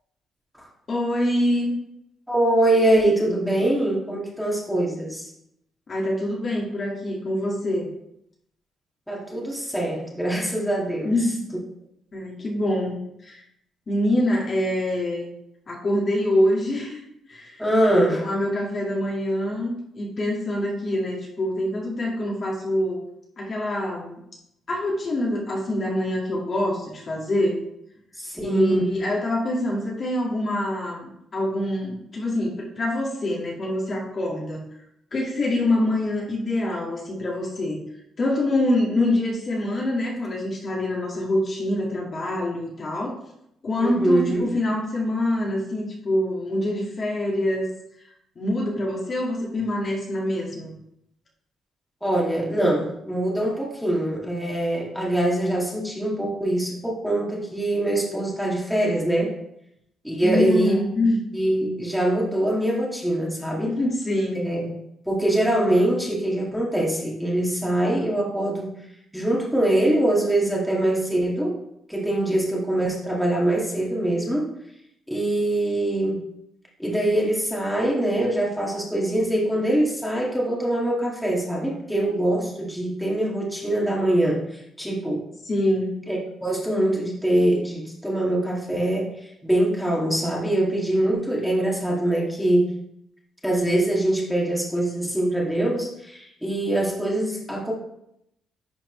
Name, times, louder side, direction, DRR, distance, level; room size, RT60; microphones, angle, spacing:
voice 1, 0.9-1.8 5.9-7.9 11.0-11.5 12.1-13.4 13.9-15.3 15.7-17.0 17.3-17.6 17.9-23.0 23.4-24.2 24.7-27.6 28.4-34.6 35.1-37.8 38.2-43.2 43.6-47.7 48.4-50.7 60.2-61.2 63.6-64.5 85.5-86.0, left 1 dB, 45° left, -3 dB, 2.1 m, -25 dB
voice 2, 2.3-5.3 9.1-11.1 17.6-18.2 28.2-28.9 43.8-44.5 52.0-59.4 60.0-63.8 64.4-64.7 65.1-68.7 69.1-71.5 71.9-74.5 75.1-76.3 76.8-85.2 86.1-89.1 89.4-92.7 93.4-97.7, right 1 dB, ahead, -4 dB, 2.1 m, -23 dB
10.5 x 4.3 x 3.2 m, 0.76 s
cardioid pair, 90°, 0 cm